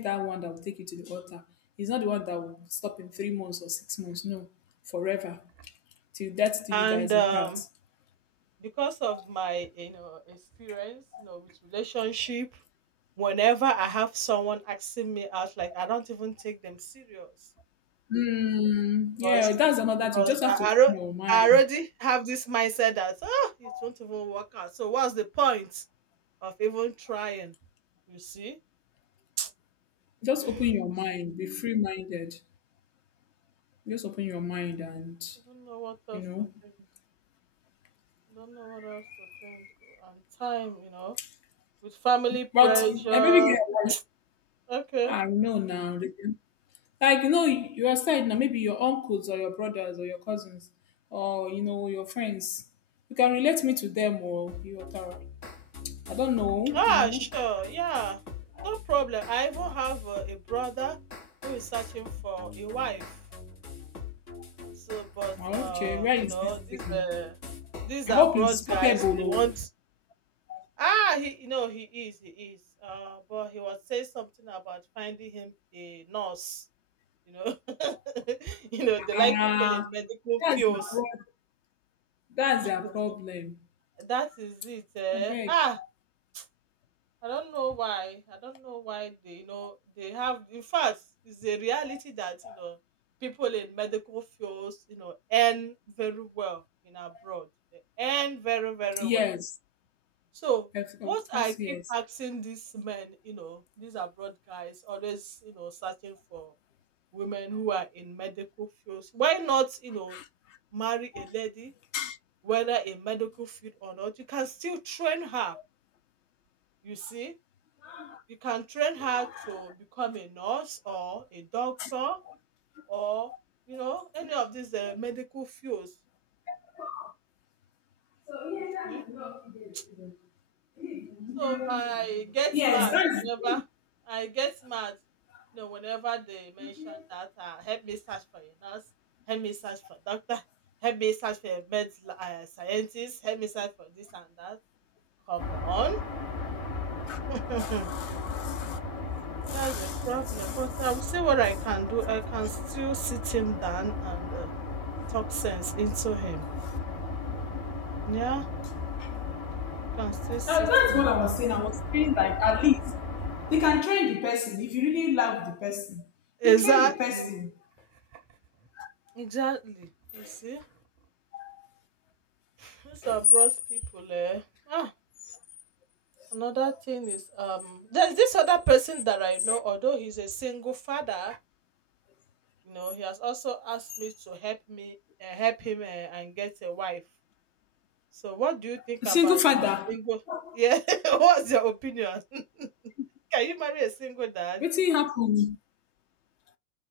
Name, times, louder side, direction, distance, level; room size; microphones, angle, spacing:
voice 1, 0.0-1.4 1.8-4.5 4.9-5.4 6.1-7.5 11.1-11.2 18.1-21.6 23.7-23.9 30.2-32.4 33.9-35.4 36.1-36.5 38.9-39.7 41.2-41.3 42.5-43.9 45.0-46.3 47.0-50.6 51.1-52.6 53.1-55.2 55.8-57.2 58.6-58.7 65.4-66.3 66.9-67.0 68.1-69.5 70.5-70.7 79.1-79.9 80.4-81.2 82.4-83.6 85.1-85.5 87.3-87.4 91.9-92.0 92.4-92.6 99.0-99.5 100.7-101.8 110.1-110.2 111.1-111.3 111.9-112.2 117.0-117.1 117.8-118.2 119.1-119.5 121.8-121.9 122.3-122.4 124.2-124.4 126.5-127.1 128.3-130.2 130.8-132.0 132.5-133.6 136.6-137.0 147.1-147.2 147.5-148.8 149.5-150.0 150.4-150.6 154.3-154.4 156.6-156.8 159.0-159.1 160.2-162.9 163.5-166.0 166.4-167.6 168.8-168.9 170.1-170.4 171.3-171.6 173.0-173.2 189.0-190.0 190.3-190.4 193.0-193.1 194.6-195.6, left 9 dB, 55° left, 0.6 m, -28 dB
voice 2, 6.7-7.6 8.6-12.5 13.2-17.3 19.2-19.5 20.1-21.0 21.3-25.8 26.4-27.5 28.1-28.6 29.4-29.5 30.4-30.6 35.5-36.2 38.3-39.0 39.4-39.6 40.0-41.1 42.0-43.6 43.9-44.0 44.7-45.2 56.7-58.2 58.6-61.0 61.4-63.0 64.9-67.4 67.8-69.7 70.8-76.6 77.3-80.8 82.8-83.1 84.0-85.8 86.3-86.4 87.2-91.0 91.3-92.8 93.2-96.6 96.9-97.5 98.0-99.2 100.4-100.7 101.0-106.5 107.1-110.2 110.7-111.7 112.4-115.5 116.8-117.3 118.4-122.2 122.9-123.3 123.7-125.9 128.9-129.0 129.7-129.8 131.4-132.9 133.2-133.6 134.1-134.9 135.5-138.8 139.3-139.8 140.1-140.4 140.8-144.6 145.3-146.0 147.3-147.9 149.5-154.5 155.1-156.4 158.1-158.5 159.9-160.5 160.9-161.4 166.4-167.3 169.2-169.9 170.1-170.6 172.6-174.9 176.3-181.4 182.7-184.9 185.2-187.0 188.2-190.2 190.6-192.7 193.3-194.6, right 8 dB, 25° right, 0.4 m, -30 dB
sound 1, 54.5-69.6, left 6 dB, 75° left, 1.2 m, -42 dB
sound 2, 145.4-163.8, left 3 dB, 30° left, 1.2 m, -35 dB
2.5 x 2.0 x 2.4 m
figure-of-eight pair, 90°, 45 cm